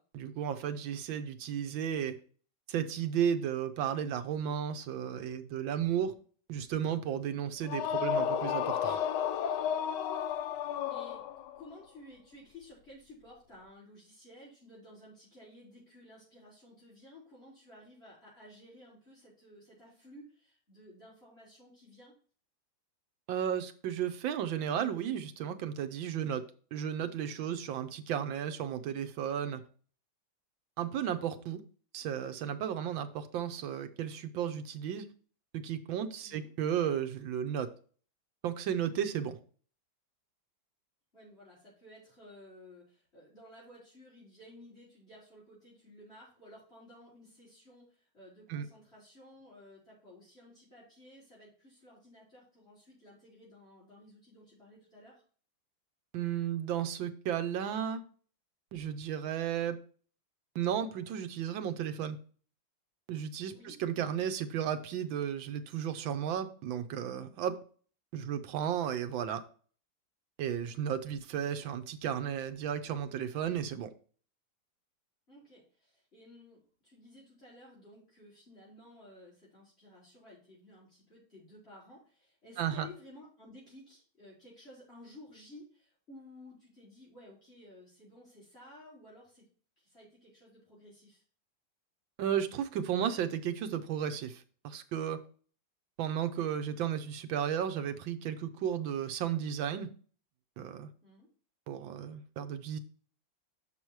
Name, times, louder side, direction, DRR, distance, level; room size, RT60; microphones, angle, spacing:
voice 1, 0.1-2.2 2.7-6.1 6.5-9.0 23.3-26.4 26.7-29.6 30.8-31.6 31.9-35.1 35.5-37.7 38.4-39.4 48.5-48.7 56.1-58.1 58.7-59.8 60.5-62.2 63.1-67.6 68.1-69.4 70.4-73.9 82.6-82.9 92.2-95.2 96.0-99.9 100.6-100.9 101.7-102.8, right 9 dB, 75° right, 9 dB, 1.5 m, -34 dB
sound 1, 7.6-11.6, left 9 dB, 75° left, 1.1 m, -32 dB
voice 2, 10.1-10.6 10.9-22.1 36.2-36.5 41.1-55.2 63.5-63.8 75.3-89.5 89.8-91.2 101.0-101.3, left 1 dB, 30° left, -9 dB, 4.8 m, -55 dB
6.3 x 5.9 x 4.6 m, 0.42 s
omnidirectional pair, 2.2 m